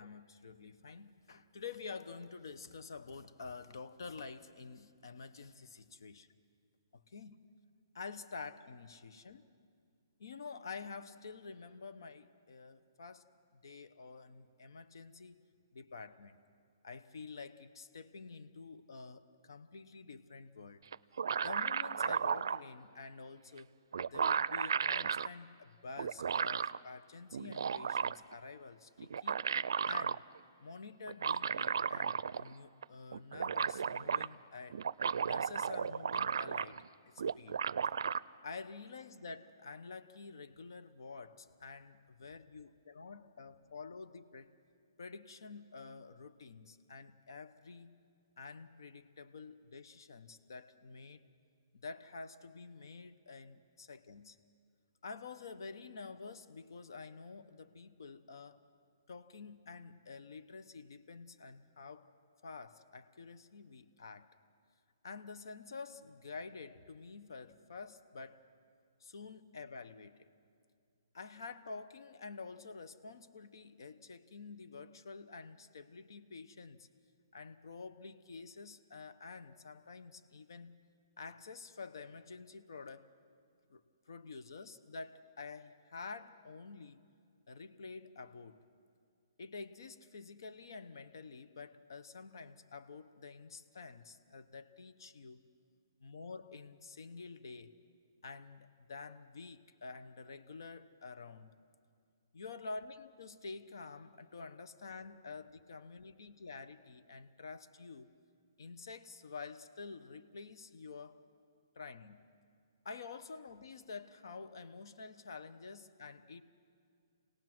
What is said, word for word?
I'm absolutely fine. Today we are going to discuss about uh, doctor life in emergency situation. Okay, I'll start initiation. You know, I have still remember my uh, first day on emergency department. I feel like it's stepping into a completely different world. The moments I walked in, and also there would be a constant buzz of urgency and patients' arrivals, sticky and monitored deeply and nu- uh, nervous moving and nurses are moving alike speed. I realize that unlucky regular wards and where you cannot uh, follow the pre- prediction uh, routines and every unpredictable decisions that made that has to be made in seconds. I was uh, very nervous because I know the people uh, talking and uh, literacy depends on how fast accuracy we act and the sensors guided to me for first but soon evaluated. I had talking and also responsibility uh, checking the virtual and stability patients and probably cases uh, and sometimes even access for the emergency product pr- producers that I had only replayed about. It exists physically and mentally, but uh, sometimes about the instance uh, that teach you more in single day and than week and regular around. You are learning to stay calm and to understand uh, the community clarity and trust you insects while still replace your training. I also noticed that how emotional challenges and it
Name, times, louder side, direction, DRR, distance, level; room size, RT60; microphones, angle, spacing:
voice 1, 0.0-6.3 6.9-7.5 7.9-9.5 10.2-13.3 13.6-15.4 15.7-16.4 16.8-20.8 21.4-23.7 24.1-29.5 29.9-30.2 30.6-34.8 35.2-36.8 37.4-37.6 38.4-44.5 45.0-48.0 48.4-51.2 51.7-54.4 55.0-58.6 59.1-62.1 62.4-64.3 65.0-68.5 69.0-70.3 71.1-76.9 77.3-80.8 81.2-83.1 83.7-87.0 87.5-88.6 89.4-95.4 96.0-97.7 98.2-101.5 102.3-108.1 108.6-111.2 111.7-112.2 112.8-116.4, left 4 dB, 75° left, 11 dB, 1.0 m, -49 dB
sound 1, 20.9-22.6 23.6-23.7 23.9-25.3 26.0-26.8 27.3-28.3 29.0-30.2 31.1-32.5 32.8-32.9 33.1-34.3 34.7-36.9 37.2-38.2, right 6 dB, 75° right, 0.4 m, -34 dB
28.0 x 18.0 x 6.1 m, 2.2 s
hypercardioid pair, 165°, 2 cm